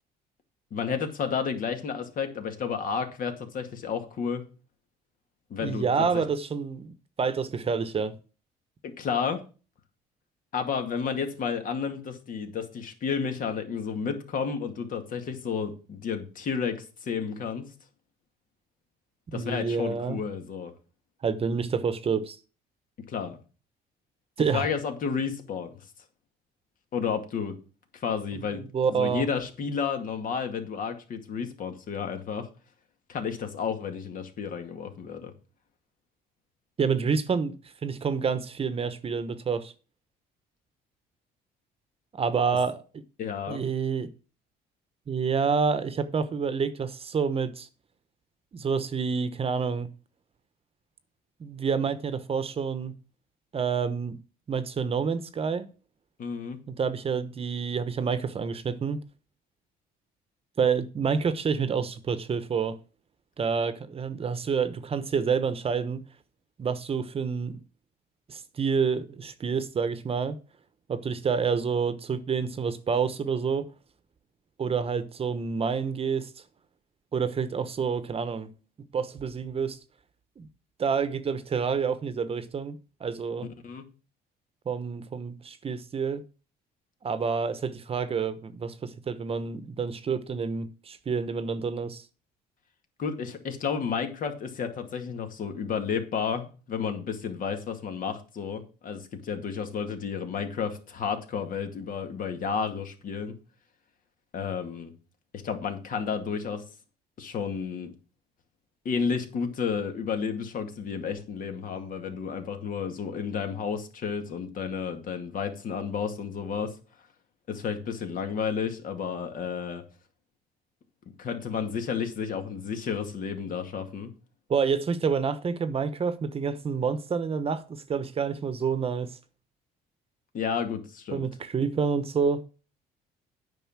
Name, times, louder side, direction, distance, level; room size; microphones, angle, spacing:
voice 1, 0.7-4.4 5.5-6.2 8.8-9.4 10.5-17.7 19.3-20.7 23.1-23.4 24.5-25.8 26.9-27.6 27.9-32.5 33.1-35.3 43.2-43.6 56.2-56.6 83.6-83.8 93.0-103.3 104.3-104.9 105.4-106.6 107.2-107.9 108.8-116.8 117.5-119.8 121.2-124.1 130.3-131.3, left 6 dB, 55° left, 2.2 m, -31 dB
voice 2, 5.6-8.2 19.3-20.2 21.2-22.4 24.4-24.7 28.3-28.4 28.7-29.3 36.8-37.5 37.8-39.7 42.1-42.8 43.5-44.1 45.1-47.7 48.5-49.9 51.4-52.9 53.5-54.2 54.5-55.7 56.7-59.0 60.6-62.8 63.4-66.0 66.6-67.6 68.3-70.4 70.9-73.7 74.6-76.3 77.1-78.5 78.9-79.8 80.4-80.5 80.8-83.5 84.7-86.2 87.0-92.0 124.5-129.1 131.1-132.4, right 6 dB, 35° right, 1.0 m, -28 dB
9.2 x 5.6 x 7.3 m
cardioid pair, 110°, 17 cm